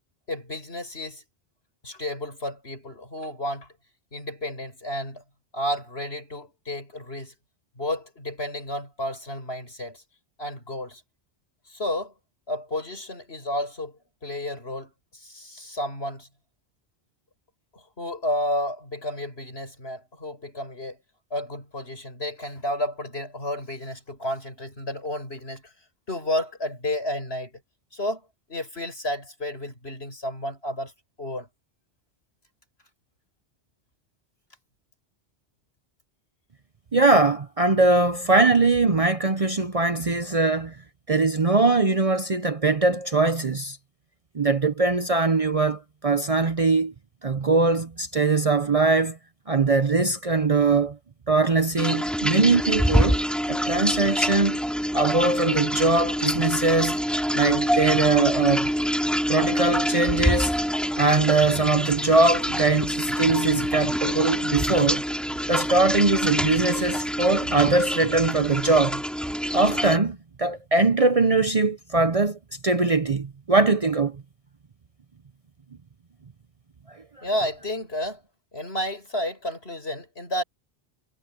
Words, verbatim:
A business is stable for people who want independence and are ready to take risks, both depending on personal mindsets and goals. So, a position is also play a role. Someone who uh, become a businessman, who become a, a good position, they can develop their own business to concentrate on their own business to work a day and night. So they feel satisfied with building someone other's own. Yeah, and uh, finally, my conclusion points is uh, there is no university the better choices. That depends on your personality, the goals, stages of life, and the risk and uh, tolerance. Many people, the transaction about from the job businesses like their uh, uh, protocol changes and uh, some of the job kinds skills is capable before the starting is businesses for others return for the job. Often the entrepreneurship for the stability. What do you think of? Yeah, I think uh, in my side conclusion in the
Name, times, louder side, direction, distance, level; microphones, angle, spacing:
voice 1, 0.3-1.2 1.8-3.7 4.1-5.2 5.5-7.3 7.8-10.0 10.4-11.0 11.7-12.1 12.5-16.3 17.7-21.0 21.3-25.7 26.1-27.5 27.9-28.2 28.5-30.9 31.2-31.5 77.2-78.2 78.5-80.4, left 1 dB, 65° left, 7.7 m, -31 dB
voice 2, 36.9-40.8 41.1-43.8 44.3-46.9 47.2-49.2 49.5-51.0 51.3-53.2 53.5-54.6 54.9-57.0 57.3-58.7 59.3-60.5 61.0-65.0 65.5-69.0 69.5-74.2 76.9-77.3, right 3 dB, 35° right, 0.8 m, -21 dB
sound 1, 51.8-70.0, equal, ahead, 6.5 m, -26 dB
omnidirectional pair, 1.1 m